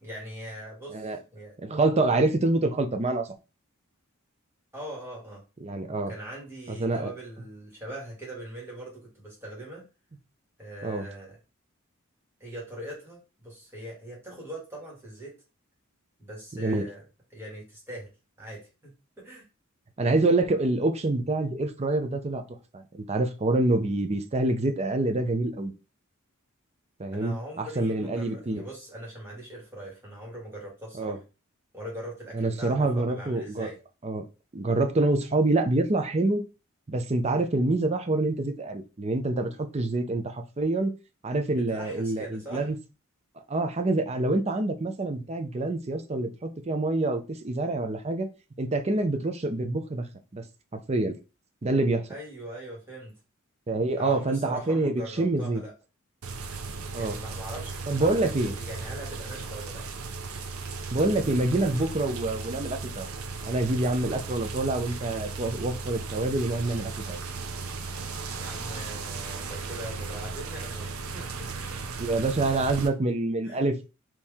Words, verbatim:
يعني بص يعني هي- الخلطه عرفت تظبط الخلطه بمعنى اصح. اه اه اه يعني وكان اه. اصل عندي انا توابل شبهها كده بالملي برضو كنت بستخدمها. اه. آه هي طريقتها، بص هي هي بتاخد وقت طبعا في الزيت، بس جميل. آه يعني تستاهل عادي. انا عايز اقول لك الاوبشن بتاع الاير فراير ده طلع تحفه، انت عارف حوار انه بي بيستهلك زيت اقل، ده جميل قوي. انا فاهم، احسن عمري من ما القلي جرب يا بكتير. بص، انا عشان ما عنديش اير فراير فانا عمري ما جربتها اه. الصراحه، ولا جربت الاكل انا بتاعها الصراحه بيطلع بيبقى عامل جربته جر... ازاي. اه جربته انا واصحابي، لا بيطلع حلو. بس انت عارف الميزه بقى حوار ان انت زيت اقل، لان انت انت بتحطش زيت، انت حرفيا عارف ال بتلحس ال كده صح. الجلانس. اه حاجه زي لو انت عندك مثلا بتاع الجلانس يا اسطى اللي بتحط فيها ميه وتسقي زرع ولا حاجه، انت اكنك بترش بتبخ بخه بس حرفيا، ده اللي بيحصل. ايوه ايوه فهمت. فهي انا اه عمري فانت الصراحه عارفين ما هي بتشم جربتها الزيت. لا، يعني اه. ما ما اعرفش طب بقول لك هل ايه يعني هل هتبقى ناشفه ولا لا. بقول لك ايه ما اجي لك بكره و... ونعمل اكل سوا. انا اجيب يا عم الاكل ولا طالع، وانت توفر التوابل ونقعد نعمل اكل سوا. يا عم آه، لو كده يلا، لو عازمني انا موافق. يا باشا انا عازمك من من الف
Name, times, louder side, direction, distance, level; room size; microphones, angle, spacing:
voice 1, 0.0-1.6 4.7-5.4 5.9-9.9 10.6-11.4 12.4-15.3 16.2-17.0 17.3-18.1 18.4-19.5 27.1-31.2 31.7-33.8 41.5-42.7 52.1-53.1 54.0-55.7 57.0-59.9 68.4-71.8 73.4-73.6, right 1 dB, 10° right, 2.2 m, -41 dB
voice 2, 1.6-3.3 5.6-6.1 6.7-7.1 10.8-11.1 16.5-16.9 20.0-22.4 22.7-25.7 27.0-28.6 30.9-31.2 32.3-33.7 34.0-34.2 34.5-36.4 36.9-40.9 41.2-42.8 43.5-48.3 48.6-50.1 50.3-50.4 50.7-51.2 51.6-52.1 53.7-55.6 56.9-57.2 57.9-58.5 60.9-63.1 63.4-67.2 72.0-73.8, right 2 dB, 30° right, 0.6 m, -26 dB
sound 1, 56.2-72.9, right 4 dB, 85° right, 0.7 m, -36 dB
4.4 x 3.0 x 3.5 m
head